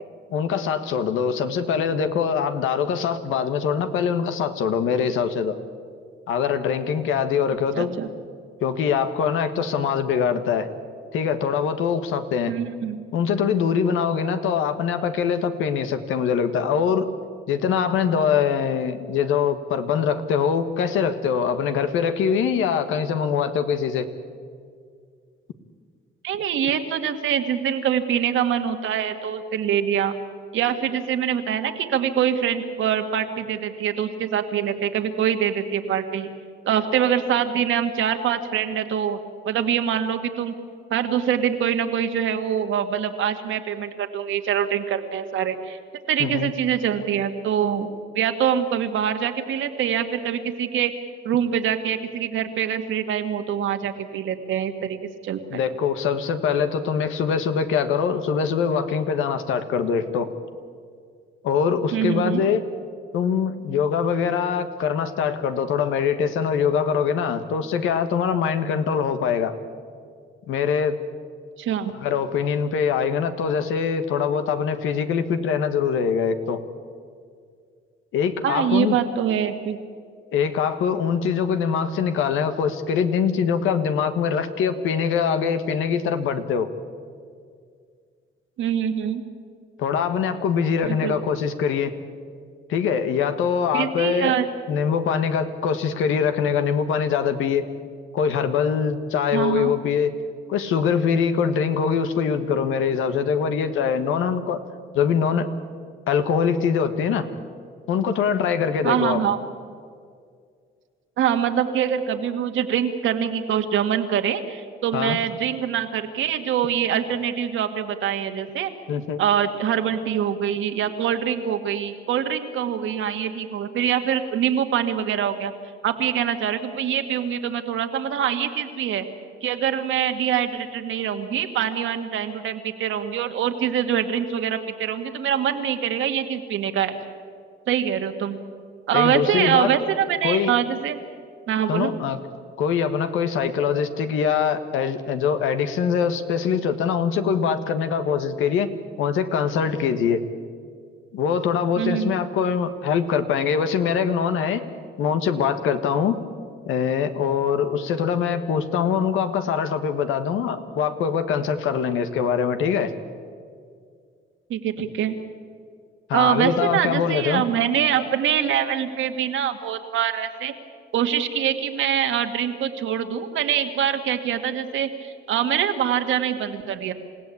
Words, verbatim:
उनका साथ छोड़ दो सबसे पहले। तो देखो, आप दारू का साथ बाद में छोड़ना, पहले उनका साथ छोड़ो मेरे हिसाब से तो। अगर ड्रिंकिंग के आदी हो रखे हो अच्छा तो। अच्छा। क्योंकि आपको है ना, एक तो समाज बिगाड़ता है, ठीक है, थोड़ा बहुत वो उकसाते हैं। हम्म हम्म। उनसे थोड़ी दूरी बनाओगे ना, तो अपने आप अकेले तो पी नहीं सकते मुझे लगता है। और जितना आपने दो अ, ये जो प्रबंध रखते हो, कैसे रखते हो, अपने घर पे रखी हुई है या कहीं से मंगवाते हो किसी से? नहीं नहीं, ये तो जैसे जिस दिन कभी पीने का मन होता है तो उस दिन ले लिया, या फिर जैसे मैंने बताया ना कि कभी कोई फ्रेंड पार्टी दे देती है तो उसके साथ पी लेते हैं, कभी कोई दे देती है पार्टी। तो हफ्ते में अगर सात दिन है, हम चार पांच फ्रेंड है, तो मतलब ये मान लो कि तुम हर दूसरे दिन कोई ना कोई जो है वो अ, मतलब आज मैं पेमेंट कर दूंगी, चलो ड्रिंक करते हैं सारे। इस तरीके से हम्म। चीजें चलती हैं। तो या तो हम कभी बाहर जाके पी लेते हैं, या फिर कभी किसी के रूम पे जाके या किसी के घर पे अगर फ्री टाइम हो तो वहां जाके पी लेते हैं। इस तरीके से चलता है। देखो, सबसे पहले तो तुम एक सुबह सुबह क्या करो, सुबह सुबह वॉकिंग पे जाना स्टार्ट कर दो एक तो। और हम्म उसके हम्म बाद हम्म। तुम योगा वगैरह करना स्टार्ट कर दो। थोड़ा मेडिटेशन और योगा करोगे ना, तो उससे क्या है, तुम्हारा माइंड कंट्रोल हो पाएगा। मेरे अच्छा। अगर ओपिनियन पे आएगा ना, तो जैसे थोड़ा बहुत अपने फिजिकली फिट रहना जरूर रहेगा एक तो। एक हाँ आप ये उन बात तो है फिर। एक आप उन चीजों को दिमाग से निकालने का कोशिश करिए, जिन चीजों को आप दिमाग में रख के पीने के आगे पीने की तरफ बढ़ते हो। हम्म हम्म हम्म। थोड़ा अपने आप को बिजी रखने का बिल्कुल। कोशिश करिए। ठीक है, या तो आप बिजी। नींबू पानी का कोशिश करिए रखने का, नींबू पानी ज्यादा पिए। कोई हर्बल चाय हाँ हो गई हाँ। वो पिए। कोई शुगर फ्री कोई ड्रिंक होगी उसको यूज करो मेरे हिसाब से। तो एक बार ये चाहे नॉन जो भी नॉन अल्कोहलिक चीजें होती है ना, उनको थोड़ा ट्राई करके हाँ देखो हाँ आप। हाँ। हाँ मतलब कि अगर कभी भी मुझे ड्रिंक करने की कोशिश मन करे, तो हाँ। मैं ड्रिंक ना करके जो ये अल्टरनेटिव जो आपने बताए हैं, जैसे हम्म, हम्म। हर्बल टी हो गई या कोल्ड ड्रिंक हो गई, कोल्ड ड्रिंक का हो गई, हाँ ये ठीक हो गया फिर, या फिर नींबू पानी वगैरह हो गया। आप ये कहना चाह रहे हो कि भाई ये पीऊंगी तो मैं थोड़ा सा मतलब, हाँ ये चीज भी है कि अगर मैं डिहाइड्रेटेड नहीं रहूंगी, पानी वानी टाइम टू टाइम पीते रहूंगी और और चीजें जो है ड्रिंक्स वगैरह पीते रहूंगी, तो मेरा मन नहीं करेगा ये चीज पीने का है। सही कह रहे हो तुम। अ, एक वैसे दूसरी अ, बात, वैसे ना मैंने कोई अ, जैसे, हाँ हाँ सुनो, बोलो। अ, कोई अपना कोई साइकोलॉजिस्टिक या एड- जो एडिक्शन स्पेशलिस्ट होता है ना, उनसे कोई बात करने का कोशिश करिए। उनसे कंसल्ट कीजिए। वो थोड़ा बहुत हम्म इसमें हम्म आपको हेल्प कर पाएंगे। वैसे मेरा एक नॉन है, मैं उनसे बात करता हूँ। ए, और उससे थोड़ा मैं पूछता हूँ और उनको आपका सारा टॉपिक बता दूंगा। वो आपको एक बार कंसल्ट कर लेंगे इसके बारे में, ठीक है? ठीक है ठीक है। अ, हाँ, अभी वैसे बताओ आप ना क्या बोल रहे जैसे थे? अ, मैंने अपने लेवल पे भी ना बहुत बार ऐसे कोशिश की है कि मैं ड्रिंक को छोड़ दूं। मैंने एक बार क्या किया था, जैसे अ, मैंने ना बाहर जाना ही बंद कर दिया।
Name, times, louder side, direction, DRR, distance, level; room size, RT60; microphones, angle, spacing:
voice 1, 0.3-5.5 6.3-8.0 8.6-10.7 11.1-12.5 13.1-17.1 17.5-24.1 46.2-46.5 55.5-60.3 61.4-62.6 63.1-69.5 70.5-71.0 71.9-76.6 78.1-79.0 80.3-86.7 89.8-91.9 92.7-94.4 94.7-97.6 98.1-100.1 100.5-104.6 104.9-105.5 106.1-107.3 107.9-109.2 114.9-115.2 118.9-119.2 138.9-139.7 140.2-140.5 141.7-142.2 142.6-150.2 151.1-154.6 155.0-156.2 156.7-162.9 166.1-167.4, left 7 dB, 85° left, 9 dB, 1.6 m, -23 dB
voice 2, 7.5-8.1 12.5-13.0 26.2-30.1 30.5-36.3 36.7-39.2 39.5-40.5 40.9-45.8 46.1-50.9 51.2-55.0 55.2-55.6 61.9-62.4 71.6-71.9 78.4-79.8 88.6-89.2 90.8-91.2 93.7-94.5 99.3-99.7 108.8-109.4 111.2-118.7 119.2-125.5 125.8-129.1 129.4-136.9 137.7-138.4 138.9-141.0 141.5-141.9 151.8-152.1 164.5-165.2 166.1-170.5 170.9-176.9, right 9 dB, 80° right, 7 dB, 1.9 m, -24 dB
28.0 x 16.5 x 8.6 m, 2.1 s
cardioid pair, 90°, 20 cm